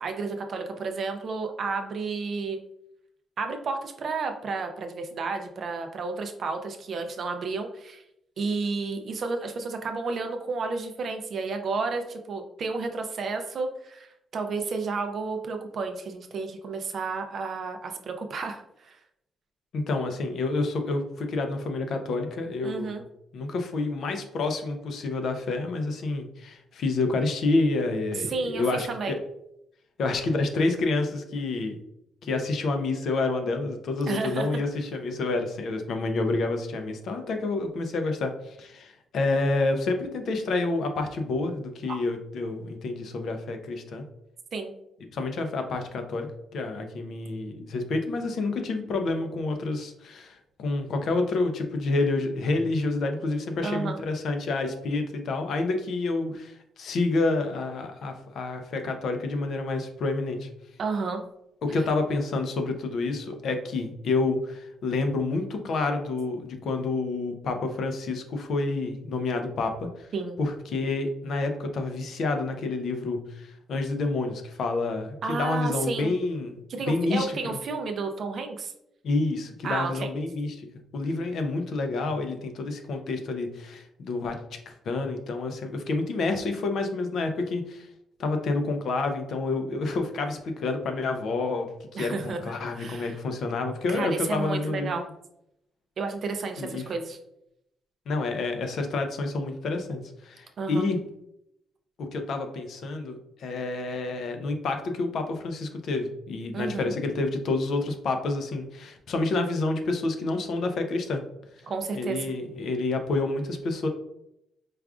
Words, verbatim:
A Igreja Católica, por exemplo, abre, abre portas para para diversidade, para outras pautas que antes não abriam. E isso as pessoas acabam olhando com olhos diferentes. E aí agora, tipo, ter um retrocesso talvez seja algo preocupante, que a gente tenha que começar a, a se preocupar. Então, assim, eu, eu, sou, eu fui criado numa família católica, eu uhum. nunca fui o mais próximo possível da fé, mas, assim, fiz a Eucaristia. Sim, eu, eu fiz também. Que, eu acho que das três crianças que, que assistiam a missa, eu era uma delas, todas as outras não iam assistir a missa, eu era assim, eu, minha mãe me obrigava a assistir a missa, então até que eu comecei a gostar. É, eu sempre tentei extrair a parte boa do que eu, eu entendi sobre a fé cristã. Sim. E principalmente a, a parte católica, que é a que me respeita, mas assim, nunca tive problema com outras, com qualquer outro tipo de religiosidade, inclusive sempre achei uhum. muito interessante a espírita e tal, ainda que eu siga a, a, a fé católica de maneira mais proeminente. Uhum. O que eu estava pensando sobre tudo isso é que eu lembro muito claro do, de quando o Papa Francisco foi nomeado Papa, Sim. porque na época eu estava viciado naquele livro Anjos e Demônios, que fala, que ah, dá uma visão sim. bem, que tem bem um, mística. É o que tem o um filme do Tom Hanks? Isso, que dá ah, uma okay. visão bem mística. O livro é muito legal, ele tem todo esse contexto ali do Vaticano, então eu, sempre, eu fiquei muito imerso e foi mais ou menos na época que estava tendo conclave, então eu, eu, eu ficava explicando para minha avó o que, que era o conclave, como é que funcionava. Porque Cara, eu, isso eu é muito legal. Eu acho interessante e... essas coisas. Não, é, é, essas tradições são muito interessantes. Uhum. E o que eu estava pensando é no impacto que o Papa Francisco teve e na uhum. diferença que ele teve de todos os outros papas, assim, principalmente na visão de pessoas que não são da fé cristã. Com certeza. Ele, ele apoiou muitas pessoas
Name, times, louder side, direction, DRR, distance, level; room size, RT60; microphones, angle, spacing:
voice 1, 0.0-2.6 3.4-8.0 8.4-19.0 22.6-23.0 28.2-29.2 34.1-34.5 44.5-44.7 53.6-54.0 60.8-61.2 70.1-70.4 75.2-76.1 76.7-78.7 79.6-80.1 91.9-93.2 93.9-95.1 96.0-97.2 100.6-100.9 106.5-106.9 111.6-112.2, right 4 dB, 45° right, 5 dB, 0.4 m, -31 dB
voice 2, 19.7-22.9 23.3-29.2 30.0-31.8 32.2-44.0 45.1-46.3 46.5-60.5 61.6-70.1 70.4-76.6 76.9-77.6 79.0-80.7 80.9-84.3 84.7-87.9 88.2-91.7 91.9-94.9 96.6-96.8 98.1-101.0 102.1-111.2 111.9-113.9, left 3 dB, 55° left, 5 dB, 0.5 m, -28 dB
4.8 x 2.3 x 2.3 m, 0.80 s
cardioid pair, 165°, 0 cm